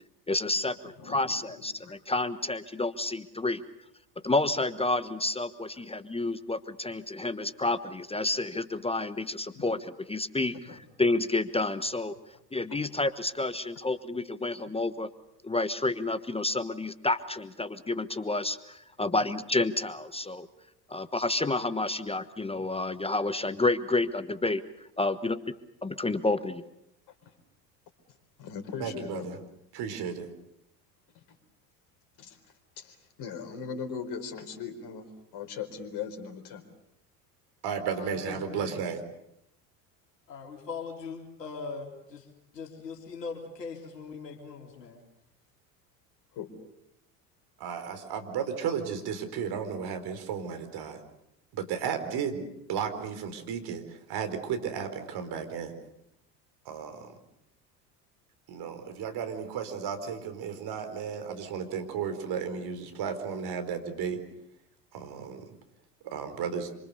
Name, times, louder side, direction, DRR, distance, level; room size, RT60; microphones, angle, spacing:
voice 1, 0.3-3.6 4.2-9.8 10.1-12.1 12.5-15.1 15.4-20.5 20.9-24.6 25.0-25.4 25.8-26.6, left 2 dB, 10° left, 13 dB, 1.2 m, -29 dB
voice 2, 1.0-1.9 9.5-9.6 10.7-10.8 12.7-12.8 19.1-19.2 28.4-29.4 32.2-32.4 32.8-35.0 35.3-36.6 46.3-46.5, left 6 dB, 55° left, 8 dB, 4.7 m, -39 dB
voice 3, 28.8-29.4 29.7-30.3 37.6-39.0 47.6-51.0 51.5-52.4 52.7-55.7 56.6-57.1 58.5-64.2 64.9-65.4 66.1-66.7, right 7 dB, 50° right, 7 dB, 4.4 m, -34 dB
voice 4, 38.0-38.8 40.3-42.3 42.5-45.0, left 4 dB, 85° left, 0 dB, 3.7 m, -40 dB
27.0 x 26.0 x 6.8 m, 0.82 s
hypercardioid pair, 70°, 48 cm